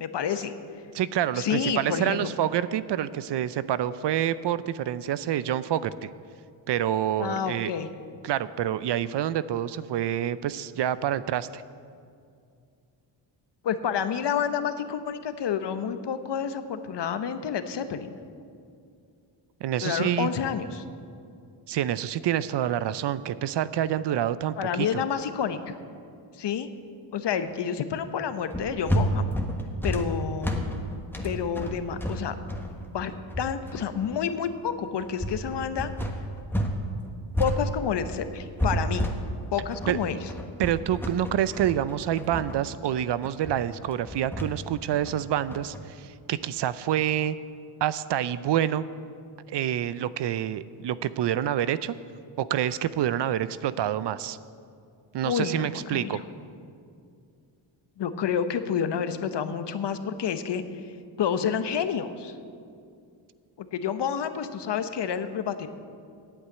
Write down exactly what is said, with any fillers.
me parece. Sí, claro, los Sí, principales eran porque, los Fogerty, pero el que se separó fue por diferencias eh, John Fogerty. Pero, ah, ok. eh, claro, pero y ahí fue donde todo se fue, pues ya para el traste. Pues para mí la banda más icónica que duró muy poco, desafortunadamente, Led Zeppelin. En eso Duraron once sí, años. sí, en eso sí tienes toda la razón. Qué pesar que hayan durado tan Para mí es la poquito. más icónica, ¿sí? O sea, ellos sí fueron por la muerte de John Bonham, pero, pero de ma- o sea, bastante, o sea, muy, muy poco, porque es que esa banda, pocas como Led Zeppelin, para mí, pocas Pero, como ellos. pero tú no crees que, digamos, hay bandas o, digamos, de la discografía que uno escucha de esas bandas que quizá fue hasta ahí bueno eh, lo que, lo que pudieron haber hecho? ¿O crees que pudieron haber explotado más? No sé Uy, si me no, explico. Camilo. Yo creo que pudieron haber explotado mucho más porque es que todos eran genios. Porque John Bonham, pues tú sabes que era el baterista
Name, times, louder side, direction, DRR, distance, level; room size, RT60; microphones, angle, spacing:
voice 1, 0.0-0.5 1.4-2.2 7.2-7.9 13.6-18.1 19.8-20.8 24.6-25.7 26.4-26.7 27.1-29.3 29.8-30.6 31.2-32.5 32.9-35.9 37.4-39.1 39.5-40.2 55.2-56.2 58.0-60.6 61.2-62.3 63.6-65.7, left 7 dB, 55° left, 10 dB, 0.9 m, -29 dB
voice 2, 0.9-6.1 6.7-7.7 8.2-11.6 19.6-20.3 21.7-25.0 39.9-40.0 40.6-47.4 47.8-48.8 49.5-51.9 52.4-54.4 55.1-56.2, right 11 dB, 60° right, 16 dB, 0.5 m, -27 dB
sound 1, 28.5-36.8 37.0-45.8, equal, 5° left, 1.3 m, -31 dB
8.8 x 8.1 x 9.0 m, 2.4 s
cardioid pair, 75°, 49 cm